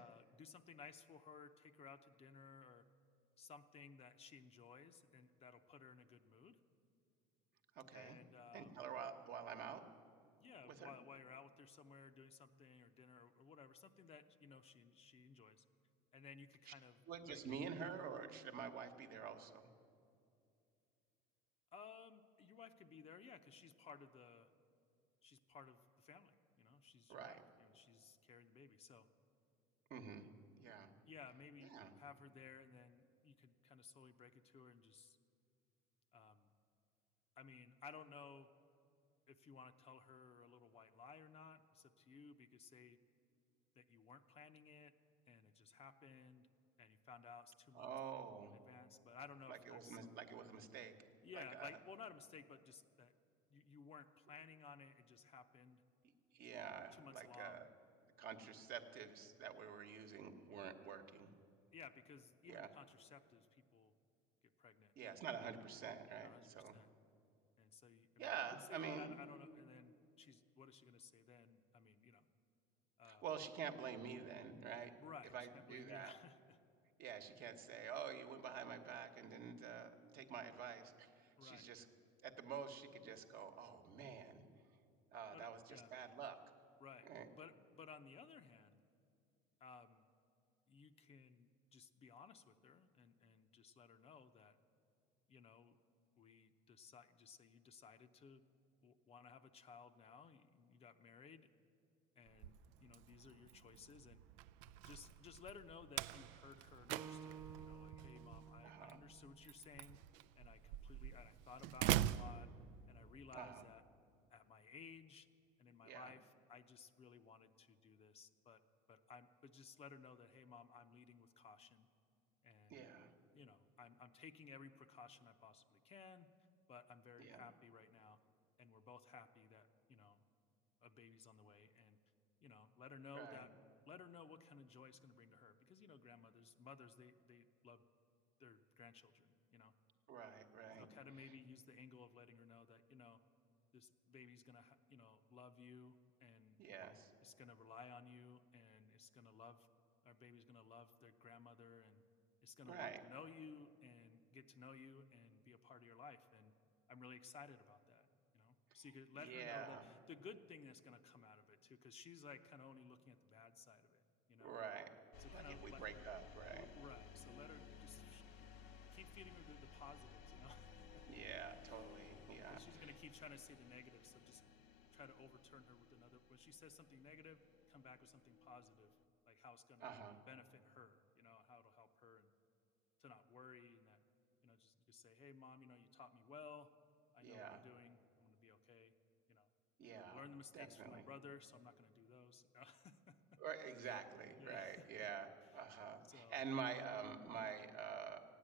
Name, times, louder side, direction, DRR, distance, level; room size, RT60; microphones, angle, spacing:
voice 1, 0.0-2.9 3.4-6.6 7.9-8.8 10.4-15.6 16.1-17.4 21.7-24.5 25.2-29.1 31.1-35.2 36.1-36.5 37.4-38.5 39.3-43.0 43.8-44.9 45.3-46.5 46.8-47.9 48.5-50.1 51.2-53.1 53.5-55.8 56.6-57.7 61.7-63.9 64.4-64.9 65.2-65.3 66.2-66.9 67.6-72.3 73.0-73.3 75.0-76.6 81.4-81.7 85.3-85.9 86.8-87.1 87.4-88.8 89.6-90.1 90.7-94.6 95.3-95.8 96.2-98.4 98.8-101.5 102.2-104.2 104.8-110.0 110.3-112.5 112.9-113.8 114.3-115.3 115.6-118.6 118.9-121.9 122.4-122.9 123.3-126.3 126.7-128.2 128.6-130.2 130.8-132.0 132.4-133.5 133.9-137.8 138.4-139.7 140.8-143.2 143.7-149.7 150.0-152.0 152.4-156.5 156.9-158.1 158.3-164.0 164.3-164.5 165.2-166.0 166.5-168.5 168.9-171.0 171.6-172.0 172.5-174.4 174.9-179.0 179.3-179.9 180.3-182.3 183.0-184.0 184.4-186.7 187.1-188.9 189.3-189.5 190.1-193.4 193.8-193.9 194.4-195.1 195.4-195.6 196.1-196.4, left 6 dB, 35° left, 9 dB, 0.6 m, -59 dB
voice 2, 7.7-8.2 8.5-9.8 10.7-10.9 17.1-19.7 27.1-27.4 29.9-30.3 30.6-30.9 31.6-31.9 47.7-48.5 49.5-50.9 51.3-51.7 56.3-57.7 58.2-61.3 62.5-62.7 65.0-66.8 68.2-69.1 73.0-74.9 75.3-76.1 77.0-81.8 82.2-84.4 85.1-86.4 87.0-87.3 108.6-109.0 113.3-113.6 115.8-116.1 122.7-123.1 127.2-127.4 133.1-133.5 140.1-140.9 146.6-147.1 152.6-153.0 159.2-159.8 164.4-165.0 165.3-166.7 171.1-172.9 179.8-180.2 187.2-187.6 189.8-190.2 190.5-191.0 193.4-198.2, right 7 dB, 55° right, 6 dB, 1.1 m, -49 dB
Slam, 102.3-113.2, right 13 dB, 80° right, 0.4 m, -45 dB
Acoustic guitar, 106.9-110.2, right 6 dB, 20° right, 0.5 m, -55 dB
sound 1, 165.1-179.0, left 6 dB, 75° left, 0.7 m, -59 dB
15.5 x 9.8 x 8.9 m, 2.5 s
cardioid pair, 125°, 18 cm